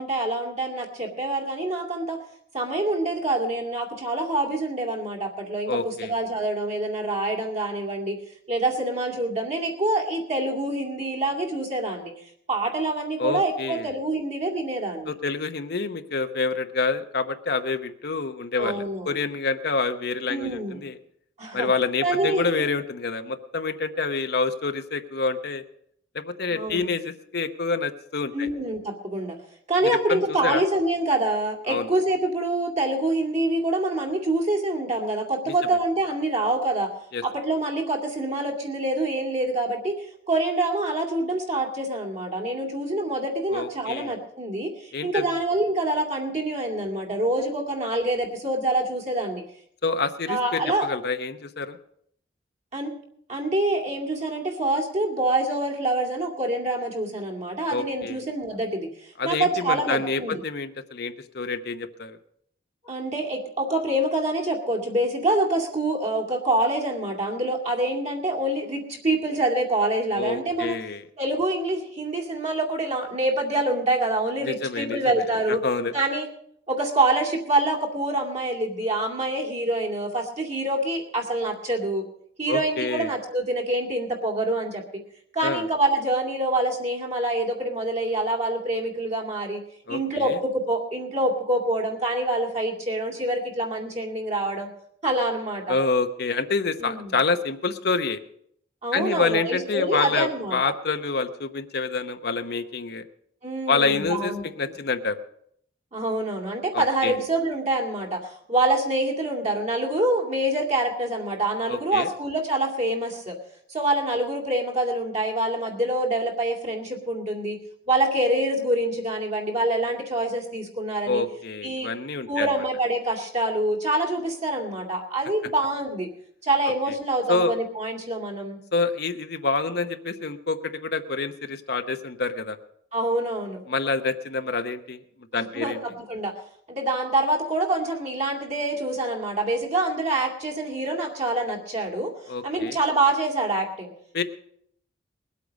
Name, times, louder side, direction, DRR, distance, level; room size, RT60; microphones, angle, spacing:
voice 1, 0.0-2.2 2.5-8.2 8.5-12.1 12.5-15.1 18.6-19.2 20.3-20.9 21.4-21.7 22.0-22.7 26.5-26.9 28.3-29.4 29.7-36.9 37.2-49.4 50.3-50.9 52.7-52.9 53.3-60.4 62.8-70.8 71.2-75.6 75.9-76.3 76.7-82.0 82.4-84.8 85.3-89.6 89.9-94.7 95.0-95.7 96.8-97.1 98.8-100.6 103.4-104.7 105.9-113.3 113.7-117.6 117.9-121.2 121.6-121.9 122.3-126.1 126.4-128.6 132.9-133.6 135.5-136.3 136.7-142.1 142.4-143.9, right 1 dB, 40° right, -1 dB, 2.4 m, -26 dB
voice 2, 5.7-6.1 13.2-13.9 15.1-21.0 21.5-25.6 26.1-28.5 30.1-30.6 31.7-31.9 35.5-35.6 37.1-37.2 43.5-44.1 44.9-45.2 49.8-51.8 57.7-58.2 59.2-62.2 70.1-71.0 74.4-75.2 75.6-75.9 82.5-83.1 85.4-85.7 89.9-90.4 95.7-98.2 98.9-103.1 103.7-105.2 106.7-107.2 111.7-112.1 121.0-122.5 127.3-127.5 128.7-132.6 133.7-135.0 135.3-135.8 142.3-142.8 144.1-144.2, left 4 dB, 60° left, 8 dB, 0.9 m, -27 dB
20.5 x 8.4 x 5.2 m, 0.68 s
head